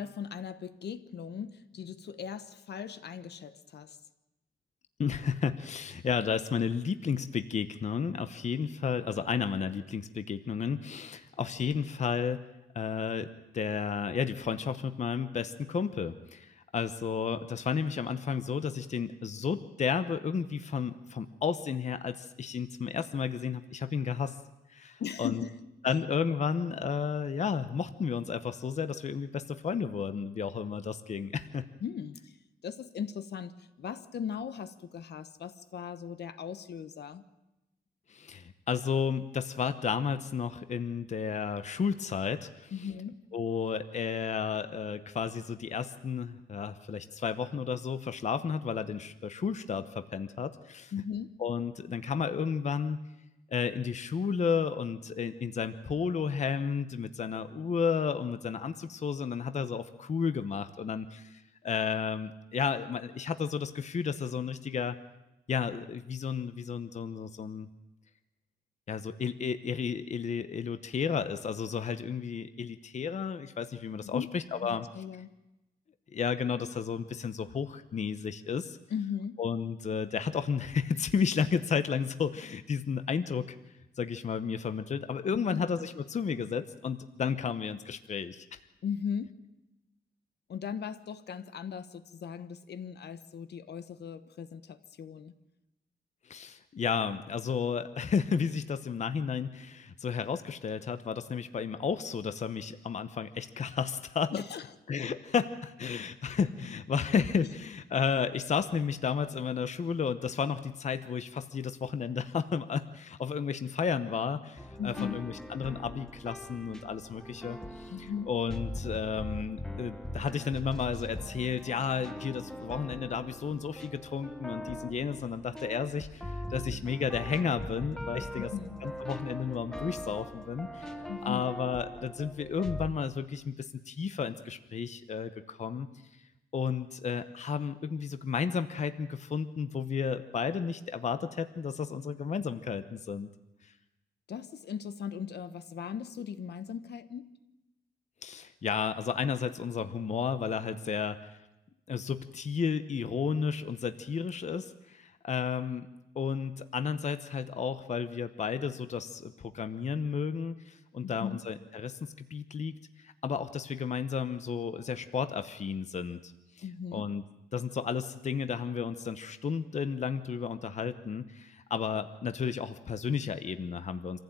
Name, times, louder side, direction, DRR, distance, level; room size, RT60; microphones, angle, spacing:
voice 1, 0.0-4.0 25.0-25.5 31.8-32.3 32.6-37.2 42.7-43.2 50.9-51.3 74.0-74.3 74.6-75.3 78.9-79.4 85.3-85.7 88.8-89.4 90.5-95.3 104.3-104.6 114.8-115.2 117.9-118.3 128.4-128.8 131.1-131.4 144.3-147.3 161.0-161.4 166.6-167.1, left 7 dB, 75° left, 12 dB, 1.2 m, -38 dB
voice 2, 5.0-12.5 12.7-24.4 24.7-25.4 25.8-31.7 38.1-42.9 43.3-50.9 51.4-53.0 53.5-65.0 65.5-67.7 68.9-74.9 76.1-78.8 79.4-83.6 84.0-88.6 96.2-104.4 104.9-128.5 128.8-130.9 131.2-135.9 136.5-143.3 143.6-143.7 148.2-151.4 151.9-155.9 156.1-166.6 166.9-167.2 167.5-174.2, left 6 dB, 45° left, 11 dB, 0.9 m, -32 dB
sound 1, 114.6-132.9, left 1 dB, 5° left, 1.1 m, -41 dB
26.5 x 15.5 x 9.0 m, 0.95 s
wide cardioid pair, 180°, 17 cm